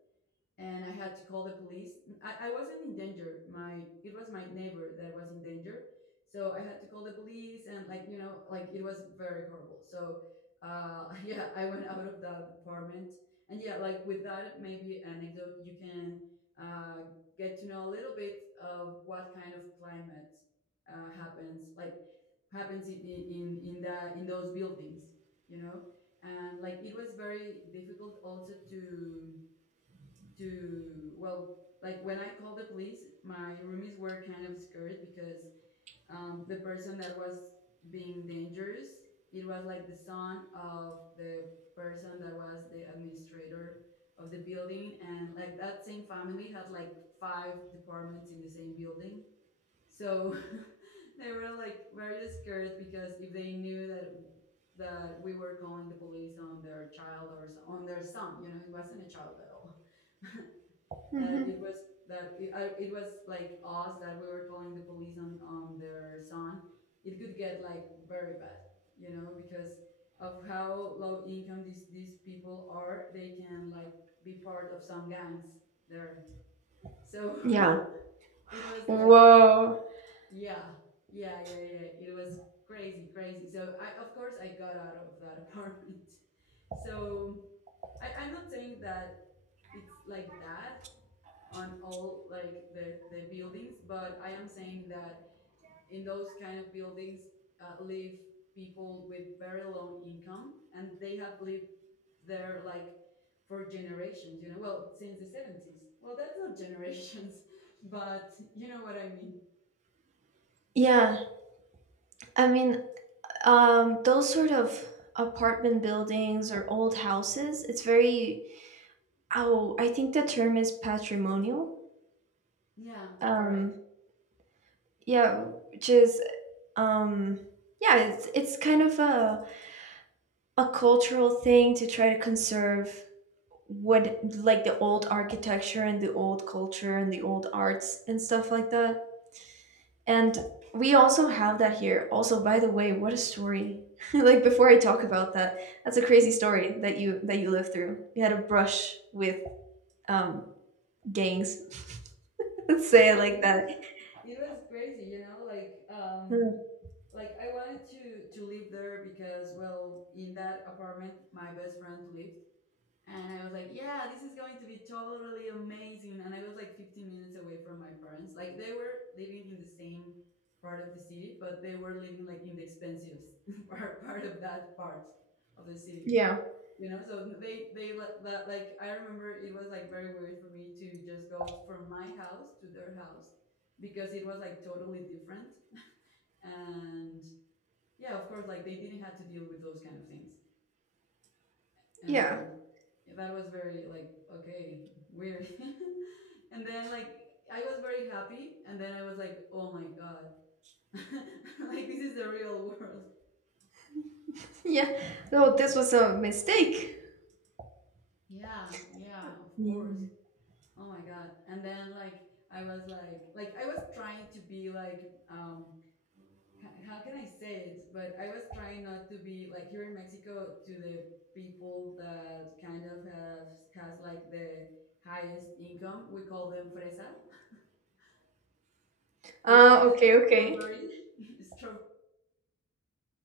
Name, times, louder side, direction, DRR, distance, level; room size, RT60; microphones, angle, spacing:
voice 1, 0.6-5.8 6.3-10.2 10.6-13.1 13.5-16.2 16.6-17.1 17.4-20.3 20.9-22.0 22.5-25.0 25.5-25.8 26.2-29.4 30.4-31.5 31.8-35.4 36.1-37.5 37.8-39.0 39.3-41.5 41.8-43.7 44.2-46.9 47.2-49.2 49.9-54.3 54.7-60.5 61.1-61.8 62.1-66.6 67.0-68.6 69.0-69.7 70.2-73.9 74.2-75.4 75.9-76.2 77.0-77.8 78.5-79.1 80.3-80.8 81.1-82.4 82.7-86.0 86.5-87.4 88.0-89.2 89.7-91.0 91.5-97.2 97.6-98.2 98.6-101.6 102.2-102.9 103.5-109.4 122.8-123.7 146.2-146.4 152.9-153.6 154.2-156.6 157.1-162.3 163.1-170.1 170.6-175.0 175.6-176.1 176.8-183.3 183.8-187.3 188.0-190.3 192.0-192.5 193.1-200.3 200.9-203.1 208.3-210.0 210.8-212.2 212.5-215.7 216.6-221.1 221.3-224.7 225.0-227.6 228.0-228.2 229.5-230.0 230.3-231.8, left 2 dB, 45° left, -2 dB, 0.7 m, -43 dB
voice 2, 61.1-61.5 77.4-77.8 78.5-79.8 110.8-111.3 112.4-112.8 113.3-114.9 115.1-118.7 119.3-121.7 123.2-123.7 125.1-125.5 125.8-126.3 126.8-127.4 127.8-130.0 130.6-133.0 133.7-139.0 139.4-139.5 140.1-140.4 140.7-149.4 150.1-150.4 151.0-152.0 152.7-153.6 156.3-156.6 176.1-176.4 192.1-192.4 203.9-204.1 204.3-206.9 209.6-210.1 229.4-230.5, right 4 dB, 35° right, 7 dB, 0.3 m, -25 dB
4.3 x 4.3 x 2.3 m, 0.82 s
head